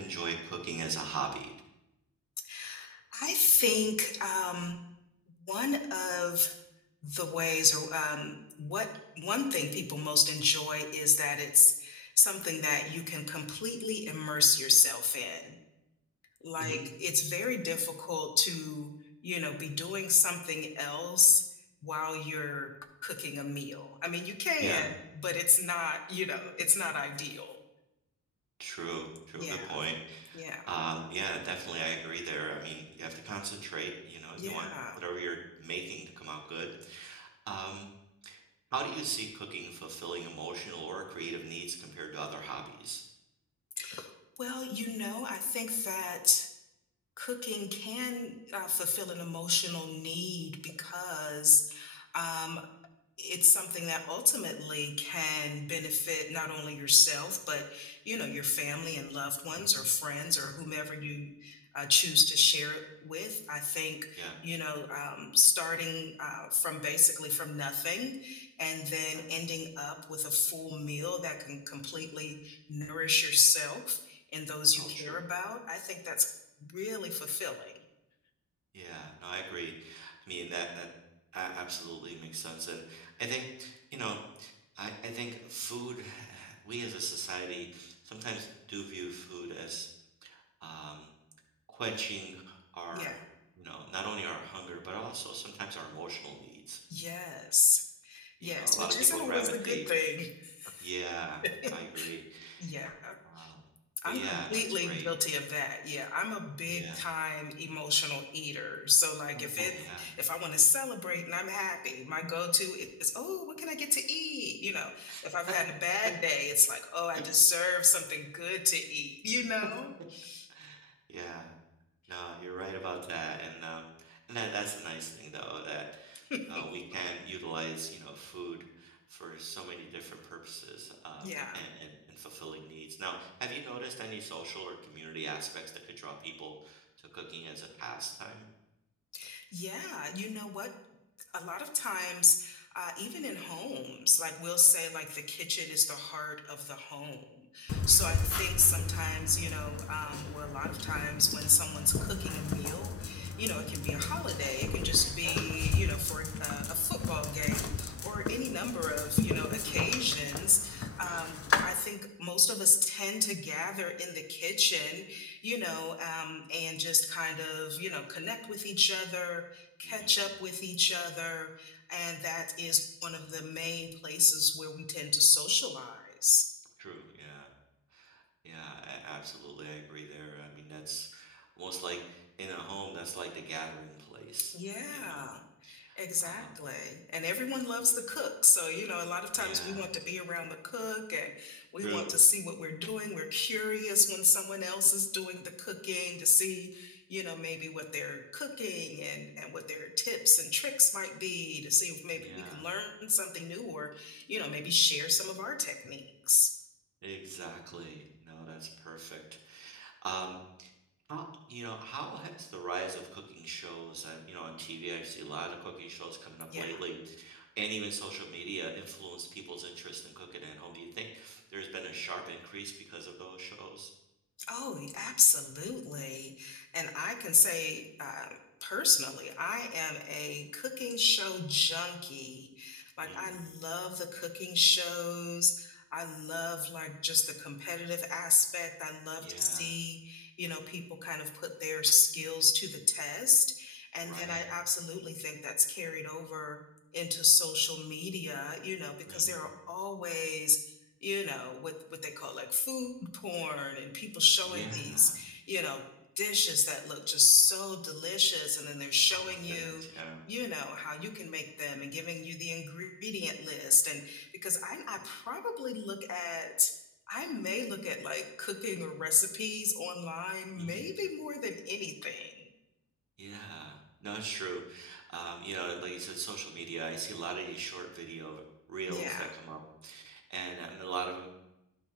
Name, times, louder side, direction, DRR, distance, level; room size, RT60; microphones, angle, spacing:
voice 1, 0.0-1.5 16.6-16.8 24.6-24.9 28.6-37.9 38.2-38.4 38.7-43.0 64.2-64.3 69.1-69.4 78.7-80.9 81.3-89.9 90.2-91.1 91.7-93.2 93.6-96.8 98.4-99.8 100.8-101.4 101.7-102.8 103.2-103.6 104.0-105.1 106.6-107.0 109.6-110.1 115.1-115.2 117.1-117.2 120.5-121.6 122.1-131.3 131.5-136.9 137.1-138.5 147.9-148.2 155.3-155.4 161.0-161.3 169.8-170.1 176.8-177.5 177.9-184.6 184.9-185.3 185.6-186.5 187.8-187.9 189.3-189.8 191.8-192.1 202.2-202.6 207.0-210.7 211.1-223.9 233.0-233.4 239.2-239.6 244.0-244.4 249.1-249.4 254.5-255.2 259.1-259.2 259.6-260.2 270.6-270.8 273.2-278.4 278.7-281.3, right 5 dB, 65° right, 3 dB, 1.1 m, -41 dB
voice 2, 2.5-4.8 5.3-6.6 7.0-8.9 9.2-15.6 16.4-18.9 19.2-21.4 21.8-22.7 23.0-27.6 29.4-29.7 30.3-30.6 34.4-35.0 43.8-44.1 44.4-46.5 47.2-52.6 53.2-76.3 76.6-77.7 92.9-93.2 96.9-100.9 101.6-102.1 102.6-103.5 104.0-120.5 126.3-126.6 131.2-131.6 139.1-140.7 141.3-161.4 161.6-176.4 184.5-206.5 216.5-216.8 224.5-228.3 228.6-246.6 246.9-250.6 251.0-255.8 256.2-260.0 260.3-266.7 267.1-272.5 278.9-279.3, left 6 dB, 65° left, 7 dB, 0.9 m, -31 dB
sound 1, 147.7-161.6, left 6 dB, 50° left, 0.5 m, -35 dB
11.5 x 5.5 x 3.1 m, 0.88 s
wide cardioid pair, 160°, 30 cm